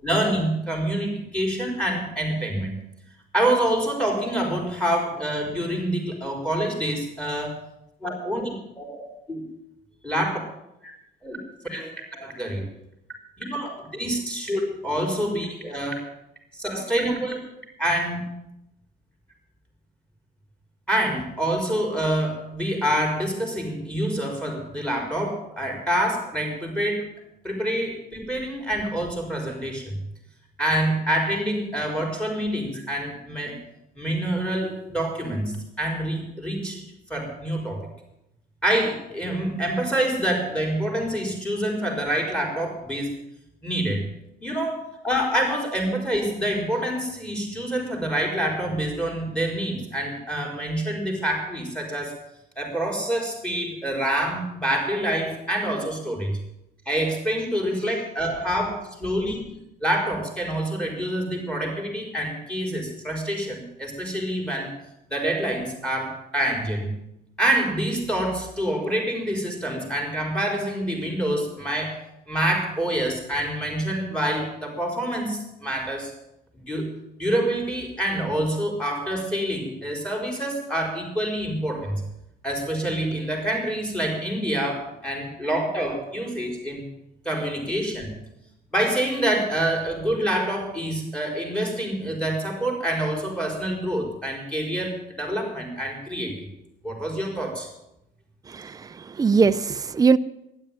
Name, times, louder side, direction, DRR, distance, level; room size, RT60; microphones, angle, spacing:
voice 1, 0.0-2.8 3.3-7.6 8.0-9.5 10.0-10.4 10.8-10.9 11.2-11.4 11.6-12.6 13.4-16.0 16.5-17.4 17.8-18.2 20.9-27.1 27.4-29.9 30.6-33.6 33.9-36.8 37.1-37.9 38.6-43.2 43.6-44.0 44.4-52.1 52.6-56.4 56.9-64.7 65.1-67.0 67.4-72.0 72.3-76.1 76.5-76.9 77.2-82.0 82.4-86.9 87.2-88.1 88.7-96.5 96.8-97.7, right 1 dB, 5° left, 1 dB, 4.7 m, -26 dB
voice 2, 98.5-100.2, right 5 dB, 20° right, 10 dB, 0.6 m, -21 dB
12.0 x 11.0 x 9.0 m, 0.84 s
cardioid pair, 110°, 17 cm